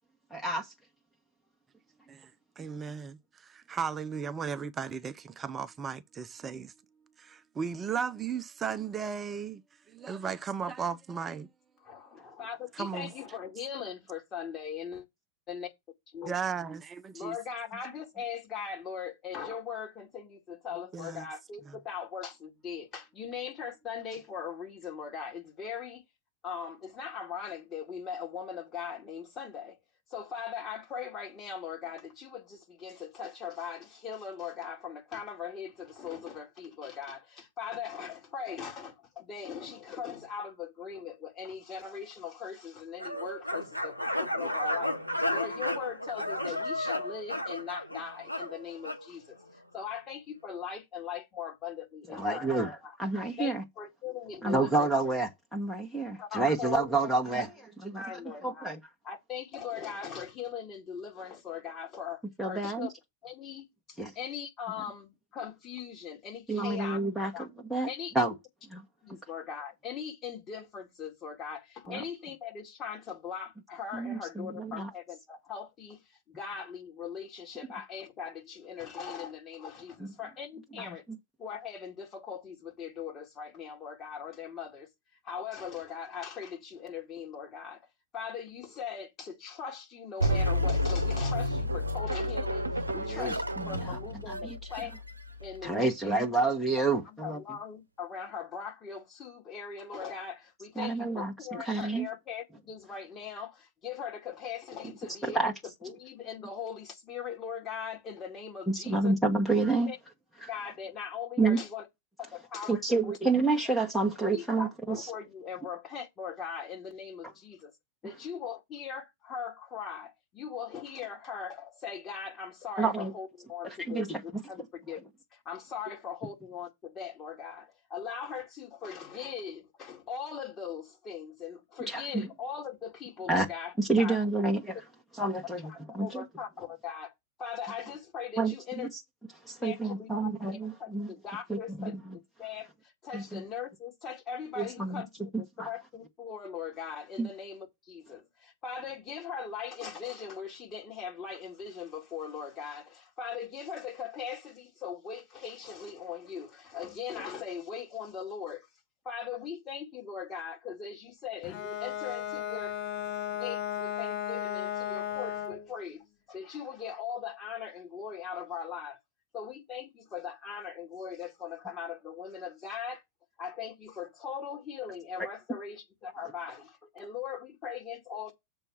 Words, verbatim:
I ask. Amen. Hallelujah. I want everybody that can come off mic to say, we love you, Sunday. Everybody come up off mic. Father, we Come on. thank you for healing for Sunday in the name of Jesus. In the Yes. name of Lord Jesus. God, I just ask God, Lord, as your word continues to tell us, Lord God, Yes. faith without works is dead. You named her Sunday for a reason, Lord God. It's very, um, it's not ironic that we met a woman of God named Sunday. So, Father, I pray right now, Lord God, that you would just begin to touch her body, heal her, Lord God, from the crown of her head to the soles of her feet, Lord God. Father, I pray that she comes out of agreement with any generational curses and any word curses that were spoken over our life. Lord, your word tells us that we shall live and not die in the name of Jesus. So I thank you for life and life more abundantly in her Right life. here. I'm right Thank you here. for healing and I'm Don't go delivering nowhere. I'm right here. from Teresa, don't go all nowhere. I'm right time, Lord God. Okay. I thank you, Lord God, for healing and deliverance, Lord God, for You feel her bad? children. Any Yeah. any um confusion, any You want me to chaos, lay you back a little bit? any No. insecurities, Lord God, any indifferences, Lord God, anything that is trying to block her and her daughter from having a healthy, godly relationship. I ask God that you intervene in the name of Jesus. For any parents who are having difficulties with their daughters right now, Lord God, or their mothers. However, Lord God, I pray that you intervene, Lord God. Father, you said to trust you no matter what. So we trust you for total healing. We trust you for removing the plaque and the Teresa, I love you. Around her lung, around her bronchial tube area, Lord God. We thank you for clearing her air passages right now. Give her the capacity to be able to breathe in the Holy Spirit, Lord God, in the name of Jesus. Breathing. Thank you, God, that not only are you going to have the power to breathe, can you make sure that's on three for me, please? For you and repent, Lord God, in the name of Jesus, that you will hear her cry. You will hear her say, God, I'm sorry for holding on to this, this unforgiveness. I'm sorry for holding on to that, Lord God. Allow her to forgive all of those things and forgive all of the people, Lord God. So you're doing great. It's on the three. Overcome, Lord God. Father, I just pray that you intervene naturally, touch the doctors, touch the staff, touch the nurses, touch everybody who comes to the threshing floor, Lord God, in the name of Jesus. Father, give her light and vision where she didn't have light and vision before, Lord God. Father, give her the capacity to wait patiently on you. Again, I say, wait on the Lord. Father, we thank you, Lord God, because as you said, as we enter into your gates with thanksgiving and into your courts with praise, that you will get all the honor and glory out of our lives. So we thank you for the honor and glory that's going to come out of the women of God. I thank you for total healing and restoration to her body. And Lord, we pray against all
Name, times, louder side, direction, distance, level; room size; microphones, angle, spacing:
voice 1, 0.3-0.7 52.1-53.6 54.4-57.5 57.8-58.0 58.4-58.8 62.4-62.9 64.0-64.1 66.5-67.9 68.1-68.3 68.7-68.8 71.9-72.0 73.9-74.9 80.0-80.1 80.9-81.0 93.0-94.0 94.3-94.6 95.6-97.4 100.8-102.1 105.2-105.5 108.7-109.9 110.4-110.5 111.4-111.6 112.7-115.1 122.8-123.1 123.6-124.4 131.9-132.3 133.3-133.5 133.8-134.8 135.2-136.2 138.4-138.9 139.4-141.1 141.5-142.2 143.1-143.4 144.6-145.0 145.3-145.7 147.2-147.3, right 3 dB, ahead, 1.2 m, -29 dB
voice 2, 2.6-6.7 7.2-9.6 9.9-11.5 12.7-13.1 16.2-17.4 20.9-21.3 21.7-21.8, right 6 dB, 20° right, 0.6 m, -35 dB
voice 3, 11.8-15.0 15.5-15.7 16.1-16.3 17.1-26.0 26.4-29.8 30.1-44.9 45.3-49.4 49.7-52.9 53.4-54.9 56.2-57.4 58.0-58.7 59.0-62.2 62.5-62.9 63.2-67.5 67.8-68.1 69.0-81.0 81.4-84.9 85.2-87.8 88.1-94.9 95.4-96.2 97.1-109.1 109.9-110.0 110.5-111.9 112.2-113.2 114.3-117.7 118.0-125.0 125.3-134.2 135.7-137.1 137.4-138.9 139.6-142.0 142.4-142.7 143.0-158.7 159.0-162.7 163.3-169.0 169.3-173.0 173.4-178.3, left 7 dB, 30° left, 2.2 m, -40 dB
sound 1, 43.0-49.0, left 1 dB, 90° left, 0.8 m, -33 dB
sound 2, 90.2-95.7, left 1 dB, 80° right, 0.7 m, -30 dB
Bowed string instrument, 161.4-165.7, left 10 dB, 45° left, 0.9 m, -35 dB
6.9 x 4.4 x 5.8 m
figure-of-eight pair, 90°, 0 cm